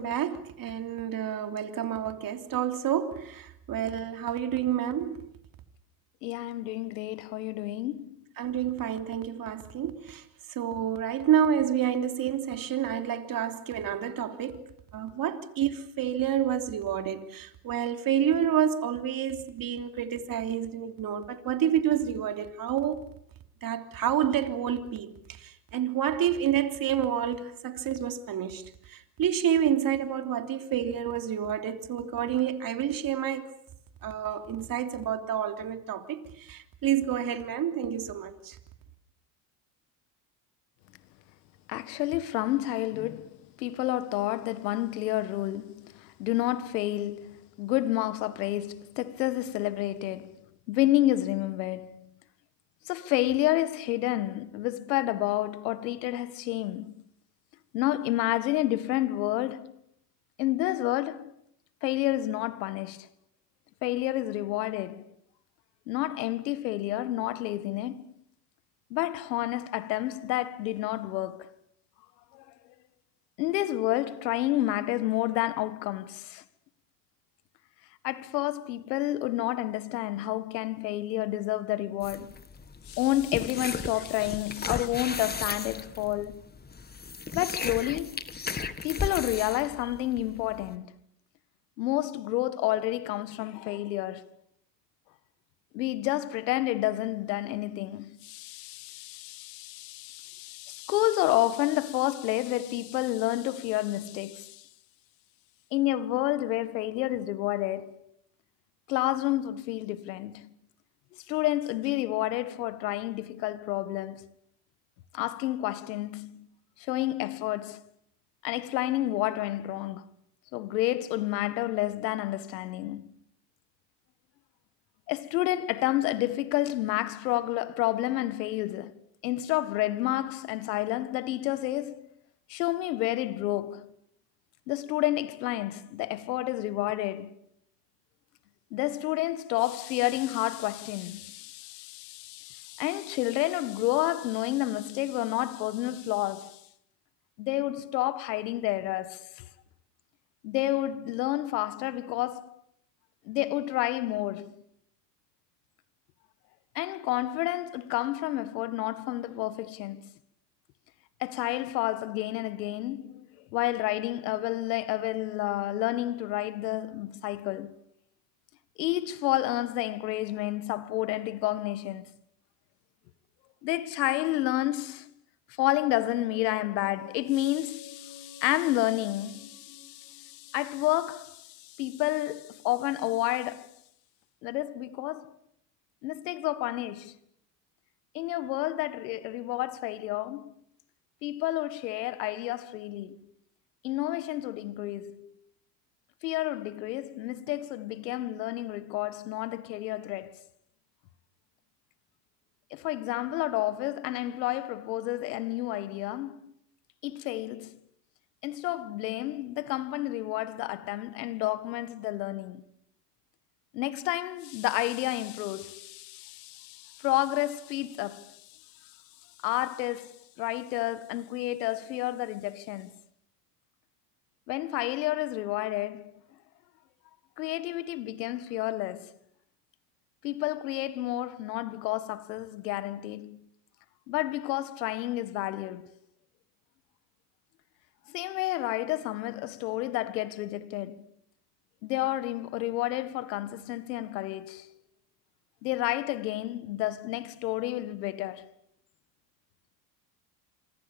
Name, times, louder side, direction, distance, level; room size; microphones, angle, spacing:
voice 1, 0.0-5.3 8.4-10.2 10.5-14.6 14.9-23.0 23.6-33.5 34.0-38.6, right 9 dB, 45° right, 3.2 m, -29 dB
voice 2, 6.2-8.2 41.7-52.1 52.9-56.9 57.7-59.8 60.4-61.3 61.8-63.1 63.8-65.1 65.9-68.1 68.9-71.5 72.3-72.4 73.4-76.4 78.0-82.4 82.9-86.4 87.3-88.2 88.8-90.9 91.8-94.3 95.7-104.7 105.7-108.1 108.9-110.5 111.1-114.3 115.1-116.5 116.8-117.8 118.4-120.1 120.5-123.1 125.1-132.1 132.5-133.9 134.7-137.3 138.7-146.6 147.4-149.5 150.4-152.5 153.3-154.6 156.8-160.1 161.2-167.8 168.8-172.1 173.6-175.1 175.6-183.7 184.4-185.3 186.0-187.1 188.1-190.5 191.2-193.3 193.8-195.3 196.2-200.4 202.7-206.5 207.0-207.8 208.4-212.6 213.7-218.4 219.4-222.9 224.5-226.2 227.4-229.1 230.2-233.4 234.1-235.9 238.1-241.1 241.8-244.8 245.6-248.5, left 16 dB, 85° left, 1.8 m, -30 dB
sound 1, 82.0-90.8, left 5 dB, 20° left, 1.7 m, -36 dB
sound 2, 175.6-181.4, left 7 dB, 50° left, 5.0 m, -51 dB
27.0 x 25.5 x 7.1 m
supercardioid pair, 100°, 49 cm